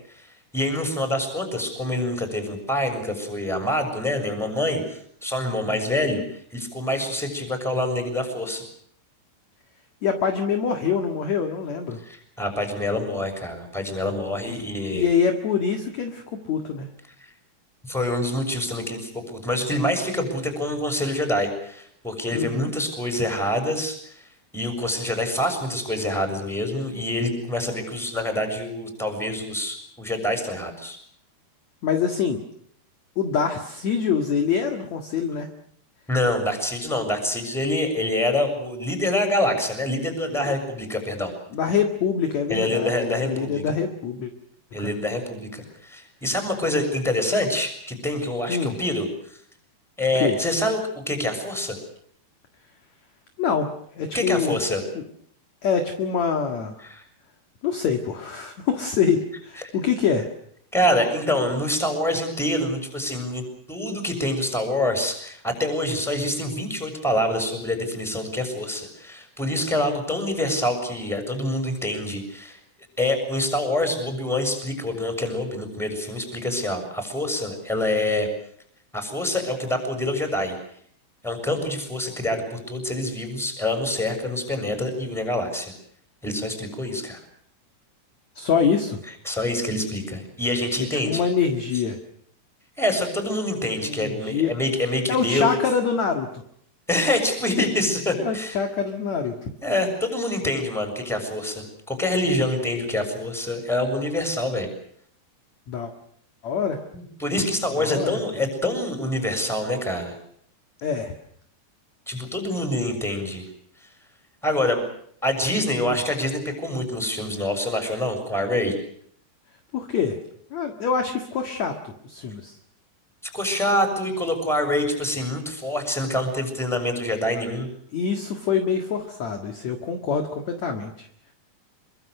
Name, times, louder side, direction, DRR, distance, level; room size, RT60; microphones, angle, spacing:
voice 1, 0.5-6.2 6.5-8.6 12.0-15.1 17.8-24.3 24.5-31.0 36.1-41.3 42.5-43.7 44.7-49.1 50.0-51.7 54.1-54.8 56.8-57.0 60.7-63.4 63.7-72.6 73.0-78.3 78.9-80.6 81.2-85.7 86.2-87.2 89.2-91.2 92.8-95.6 96.9-98.6 99.6-104.7 106.9-110.1 112.1-113.4 114.4-114.8 115.2-118.8 123.3-127.7, left 1 dB, ahead, 5 dB, 6.5 m, -26 dB
voice 2, 5.7-6.0 10.0-12.0 14.5-14.6 14.9-16.9 22.3-22.7 31.8-32.4 33.2-35.5 40.3-40.5 41.5-44.3 48.5-48.8 50.2-50.4 53.4-53.7 54.0-54.6 55.6-56.8 57.6-60.3 88.4-89.0 90.9-92.0 93.8-94.5 95.1-96.4 98.2-99.3 105.7-105.9 106.4-106.8 107.8-108.2 110.8-111.1 115.8-116.0 119.7-120.2 120.5-122.6 127.9-131.1, left 6 dB, 50° left, 5 dB, 2.7 m, -25 dB
27.5 x 24.5 x 6.7 m, 0.66 s
omnidirectional pair, 4.7 m